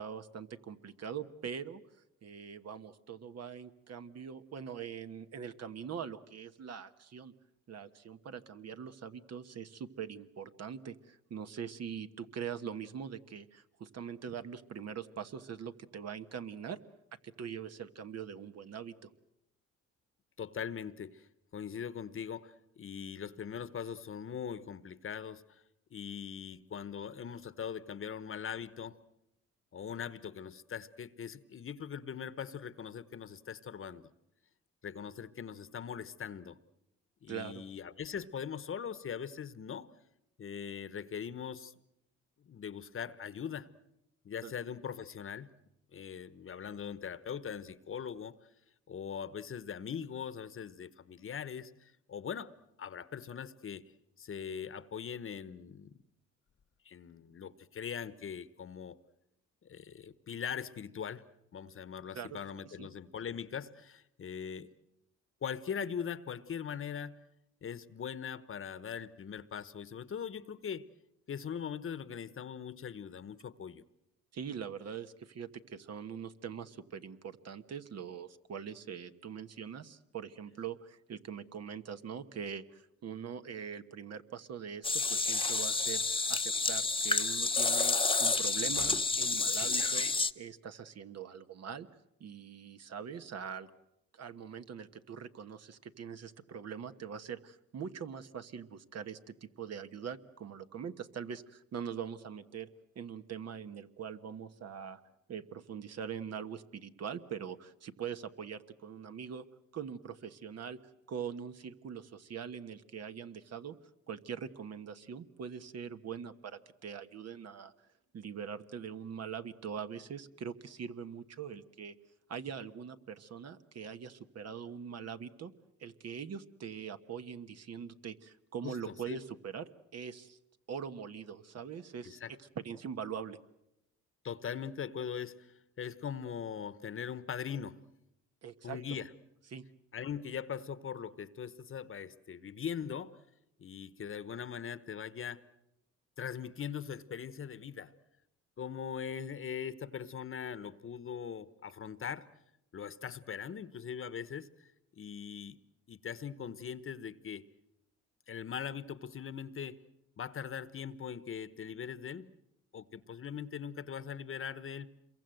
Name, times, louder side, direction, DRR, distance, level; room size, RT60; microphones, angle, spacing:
voice 1, 0.0-1.8 2.2-7.3 7.7-16.8 17.2-19.1 37.3-37.6 44.4-44.5 62.1-62.9 74.3-87.9 88.2-90.1 90.3-91.9 92.2-93.7 94.1-102.7 102.9-105.0 105.3-109.4 109.7-110.8 111.1-113.8 114.1-117.7 118.1-121.9 122.3-125.5 125.8-130.4 130.7-132.2 132.6-133.4 138.4-138.8 139.5-139.6, right 7 dB, 55° right, 10 dB, 1.3 m, -43 dB
voice 2, 20.4-21.3 21.5-25.6 25.9-29.0 29.7-34.0 34.8-36.6 37.2-39.9 40.4-41.7 42.4-43.7 44.2-45.5 45.9-48.4 48.9-52.5 52.8-53.9 54.2-55.9 56.8-59.0 59.6-61.2 61.5-64.7 65.4-67.2 67.6-70.9 71.3-73.8 89.8-89.9 128.6-129.2 132.0-132.3 134.2-137.8 138.6-139.1 139.9-143.2 143.6-145.4 146.2-147.9 148.6-152.3 152.7-154.7 155.0-155.6 155.9-157.5 158.3-159.8 160.2-162.3 162.7-164.9, left 7 dB, 45° left, 16 dB, 1.1 m, -41 dB
sound 1, 84.8-90.3, left 3 dB, 15° left, 0.9 m, -30 dB
27.5 x 23.0 x 7.8 m, 0.86 s
cardioid pair, 90°, 30 cm